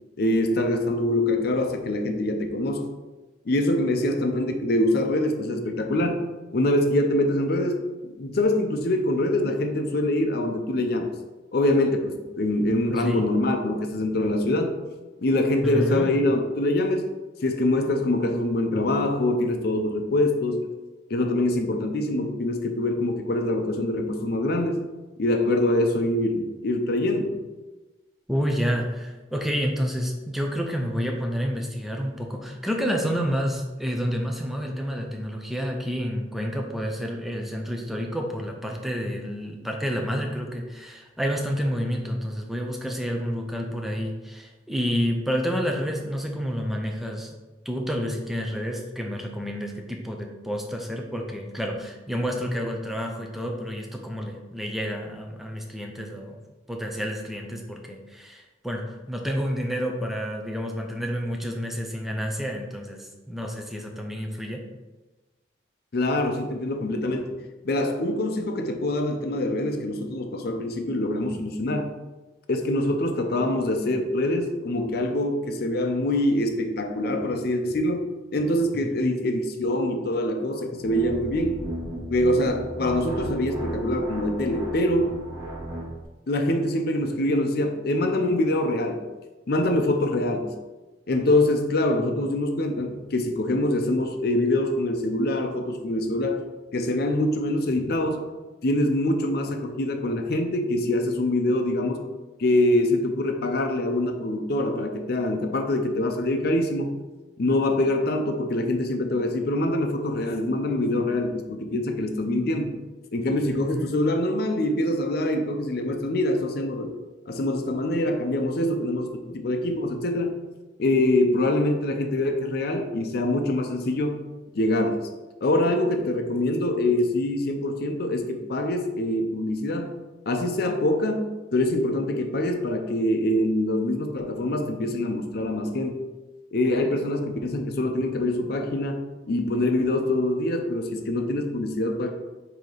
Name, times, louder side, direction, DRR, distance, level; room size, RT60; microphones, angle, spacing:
voice 1, 0.2-2.9 3.5-6.2 6.5-11.1 11.5-14.8 15.2-17.1 17.4-20.7 21.1-24.9 25.2-27.4 65.9-67.4 67.6-71.9 72.5-81.6 82.1-85.2 86.3-89.0 89.5-90.5 91.1-98.3 98.6-102.1 102.4-107.0 107.4-112.8 113.1-116.9 117.3-120.4 120.8-124.2 124.5-125.1 125.4-129.9 130.3-136.0 136.5-142.1, left 1 dB, 55° left, 5 dB, 0.5 m, -24 dB
voice 2, 12.9-13.3 15.6-16.2 28.3-47.3 47.7-56.4 56.7-64.6 78.8-79.0 113.5-114.0, equal, ahead, 1 dB, 0.5 m, -29 dB
sound 1, 80.7-86.0, right 1 dB, 20° right, 1.0 m, -35 dB
3.8 x 2.8 x 4.7 m, 1.2 s
head